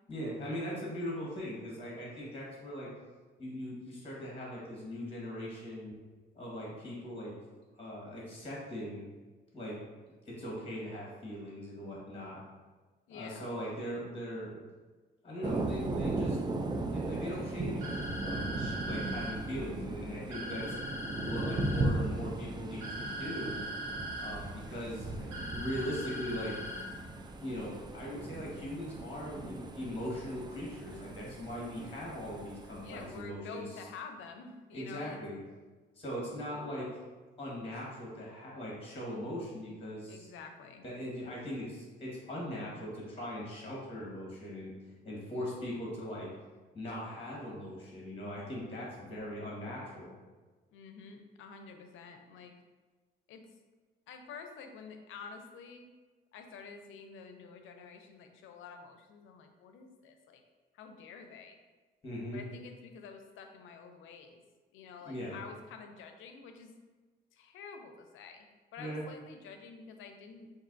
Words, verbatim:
Yeah, I mean, that's a beautiful thing 'cause I I think that's where, like, you you you start to have, like, this new generation of, like, people, like, uh, accepting, like, it's okay to have feelings and whatnot. Uh, Yeah. so, like, they're they're I don't know, they they just they like, they don't shame, sh like, having feelings, and and I think that's what, like, more and more people need to do, uh, because realistically, like, you know, I would say, like, humans are e emotional creatures, like, that's why we have all of these Yeah, complex we're built to emotions. have them, you know? Exactly. So, it's not, like, unnatural to ha like, show emotion because Exactly. that it I think it's it's unnatural to try and shelter emotion and and force people to, like, not have emotion, you know, I think that's very unnatural. Mhm, a hundred percent, like, it's at first, like, when the honestly, I started seeing the newer generation, like, show a lot of emotions, I'm like, "What is this?" Like, "How dare they?" But I Mhm. think it's because I was stuck in my old ways, you know, like, Yeah. I was kinda judging, which is terrible to say, but I was Yeah. slightly judging because I didn't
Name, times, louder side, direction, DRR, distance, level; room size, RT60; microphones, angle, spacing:
voice 1, 0.1-2.9 3.4-6.0 6.3-7.3 7.8-9.0 9.5-9.8 10.2-12.4 13.1-14.6 15.2-16.4 16.8-20.7 21.2-23.6 24.2-26.5 27.2-33.8 34.7-35.4 35.9-36.9 37.4-40.3 40.8-44.7 45.0-46.3 46.7-50.1 62.0-62.4 65.0-65.4 68.8-69.0, equal, 30° left, -4 dB, 1.4 m, -40 dB
voice 2, 13.1-13.5 32.8-35.4 40.1-40.8 50.7-52.5 53.3-53.5 54.1-55.9 56.3-60.4 60.7-61.6 62.3-64.4 64.7-66.7 67.3-68.5 68.7-70.5, left 5 dB, 85° left, 5 dB, 0.5 m, -49 dB
Thunder, 15.4-33.2, right 2 dB, 20° right, 0.3 m, -37 dB
sound 1, 17.8-19.3 20.3-21.8 22.8-24.3 25.3-26.8, equal, 80° right, 0.9 m, -40 dB
5.4 x 2.7 x 2.5 m, 1.3 s
cardioid pair, 90°, 20 cm